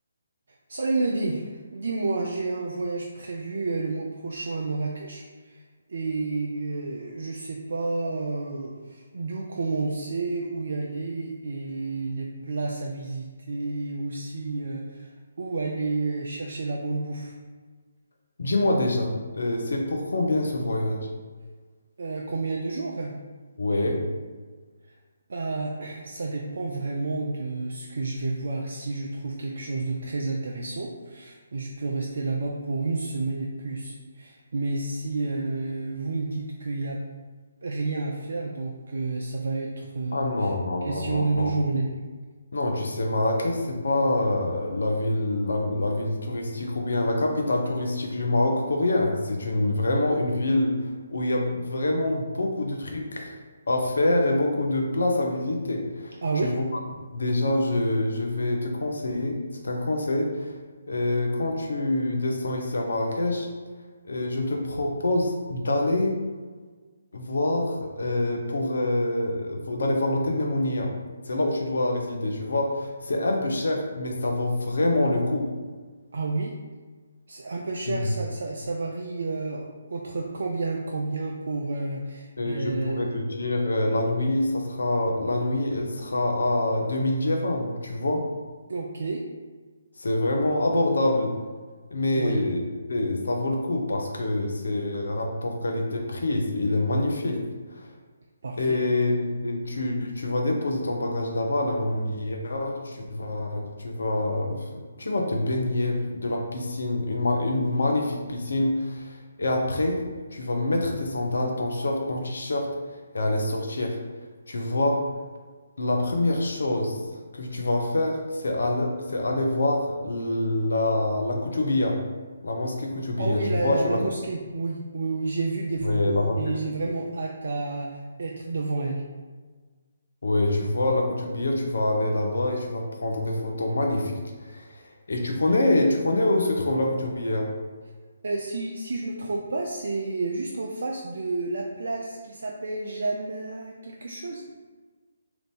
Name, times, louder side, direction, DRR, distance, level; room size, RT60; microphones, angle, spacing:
voice 1, 0.7-5.6 5.9-15.1 15.4-17.3 22.0-23.1 25.3-37.0 37.6-40.5 40.8-41.9 56.2-56.6 76.1-76.6 77.3-83.2 88.7-89.3 92.1-92.4 98.4-98.8 123.2-129.0 138.2-144.4, right 3 dB, 60° right, -1 dB, 0.3 m, -30 dB
voice 2, 18.4-21.1 23.6-24.0 40.1-41.5 42.5-53.3 53.7-56.6 57.1-59.4 59.6-60.5 60.9-63.5 64.0-66.2 67.1-70.9 71.3-75.5 77.9-78.1 82.4-88.2 90.0-91.3 91.9-92.6 92.9-97.4 97.8-97.9 98.6-110.0 110.3-112.7 113.1-114.0 114.5-115.0 115.8-117.0 117.3-122.0 122.4-124.0 125.8-126.5 130.2-134.8 135.1-137.5, left 1 dB, 65° left, 1 dB, 0.6 m, -26 dB
2.9 x 2.5 x 3.4 m, 1.4 s
figure-of-eight pair, 140°, 0 cm